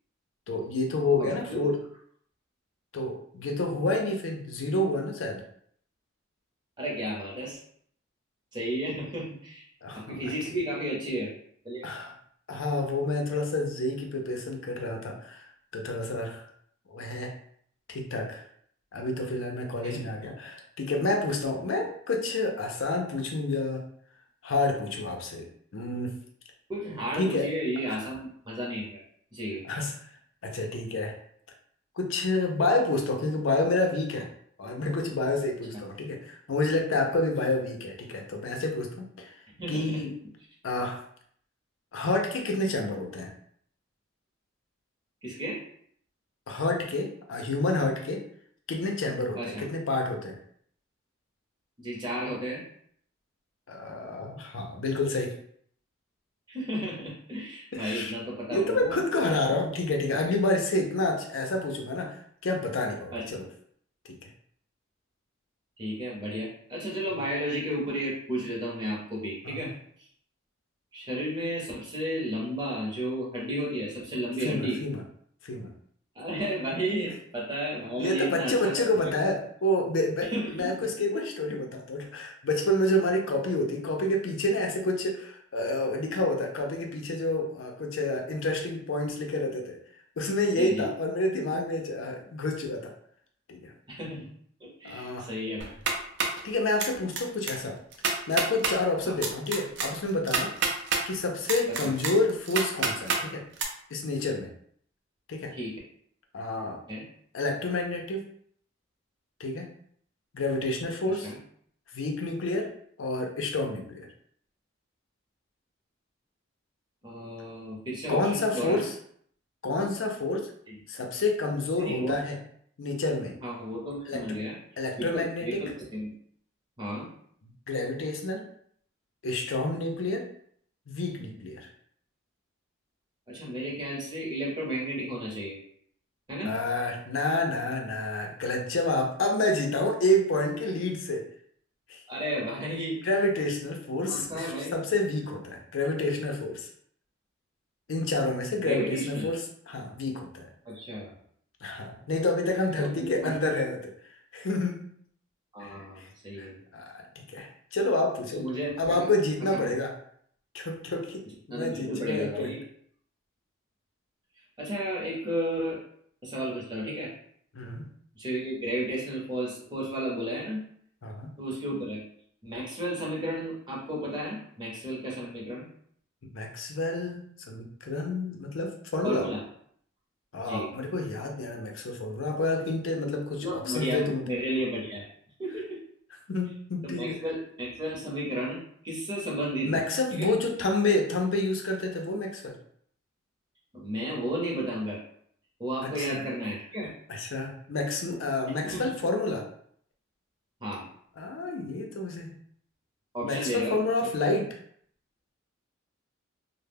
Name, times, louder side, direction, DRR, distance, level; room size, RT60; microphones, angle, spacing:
voice 1, 0.5-1.8 2.9-5.4 9.8-10.2 11.8-12.1 12.5-16.4 16.9-17.3 17.9-18.4 18.9-23.8 24.4-25.5 25.7-26.2 27.2-27.5 27.9-28.0 29.6-29.9 30.4-31.2 32.0-34.3 34.6-39.3 39.7-40.1 40.6-41.0 41.9-43.3 46.5-48.2 48.7-50.4 53.7-55.3 57.7-58.1 58.5-63.4 69.4-69.7 74.4-75.0 75.4-75.7 78.0-89.8 90.2-92.9 93.5-93.7 94.8-95.3 96.4-97.8 98.3-100.6 101.1-103.4 103.9-104.5 105.3-105.5 106.3-106.8 107.3-108.3 109.4-109.7 110.3-111.3 111.9-112.7 113.0-114.1 118.1-118.9 119.6-120.5 120.9-122.4 122.8-123.3 124.1-124.2 124.8-125.6 127.7-128.5 129.2-130.3 130.9-131.7 136.4-141.3 141.9-142.0 143.0-146.7 147.9-150.5 151.6-153.8 154.3-154.9 155.6-156.1 156.4-158.4 158.8-159.9 160.5-162.6 167.5-167.9 171.0-171.3 176.3-179.3 180.3-184.2 186.3-187.2 189.6-192.6 195.8-196.2 197.1-199.5 201.2-202.3 203.2-204.6, left 2 dB, 80° left, 3 dB, 0.5 m, -29 dB
voice 2, 1.2-1.6 6.8-7.6 8.5-9.7 9.9-11.3 11.6-11.9 19.8-20.1 26.7-29.0 29.3-29.6 39.6-40.0 45.2-45.6 49.3-49.7 51.8-52.6 56.5-59.0 63.1-63.3 65.8-69.7 70.9-74.8 76.1-78.8 80.3-80.7 90.6-90.9 93.9-94.3 94.6-95.7 99.0-99.1 101.8-101.9 105.5-105.8 106.9-107.0 111.1-111.4 117.0-118.9 120.7-120.8 121.8-122.1 123.4-124.6 125.0-126.1 126.8-127.1 133.3-135.6 136.3-136.6 142.1-143.0 144.1-144.8 148.6-149.3 150.6-151.1 152.8-153.6 155.5-156.6 158.3-159.0 159.5-159.7 161.5-162.6 164.6-165.8 166.2-167.1 168.1-170.6 171.4-172.0 172.4-175.7 179.0-179.4 180.4-180.7 183.4-185.0 185.4-185.8 186.8-189.8 190.1-190.3 193.7-195.0 195.6-196.9 198.6-198.8 200.6-200.9 203.1-203.8, equal, 20° right, -4 dB, 0.7 m, -33 dB
sound 1, 95.6-96.4 96.8-97.2 97.5-97.6 97.9-98.7 99.2-101.0 101.5-103.2 103.6-103.7, right 4 dB, 60° right, 0.5 m, -28 dB
2.1 x 2.1 x 3.3 m, 0.63 s
head